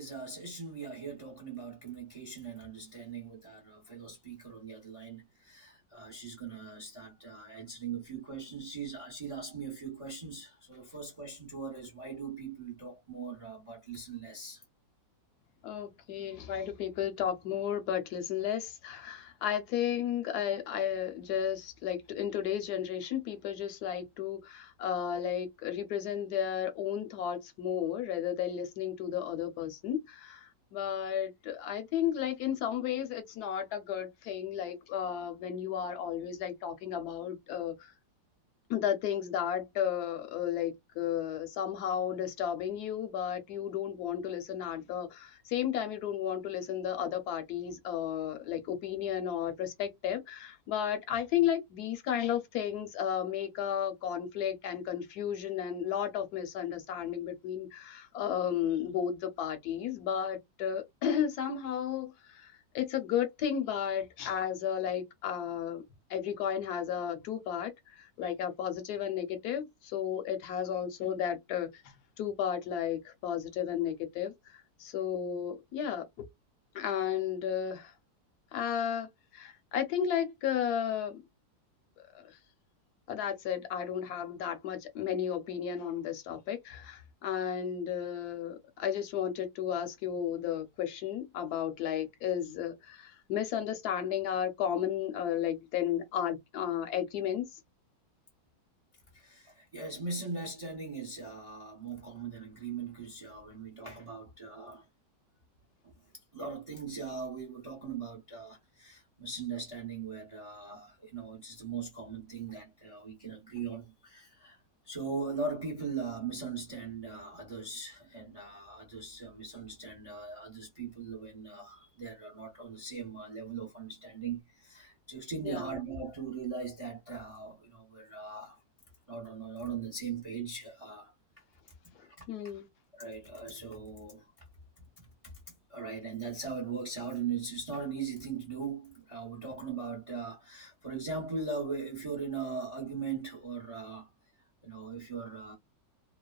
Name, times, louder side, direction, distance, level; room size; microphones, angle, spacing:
voice 1, 0.0-14.6 99.1-104.8 105.8-105.9 106.3-114.6 114.8-128.6 129.1-131.1 132.0-132.3 132.9-134.3 135.0-135.3 135.7-144.1 144.6-145.5, right 5 dB, 35° right, 0.5 m, -40 dB
voice 2, 15.6-37.9 38.7-65.8 66.1-67.7 68.0-74.3 74.8-76.3 76.7-77.9 78.5-79.1 79.3-81.2 82.1-82.3 83.1-97.5 125.4-125.7 132.3-132.6, left 9 dB, 70° left, 1.1 m, -33 dB
3.0 x 2.1 x 2.3 m
omnidirectional pair, 2.0 m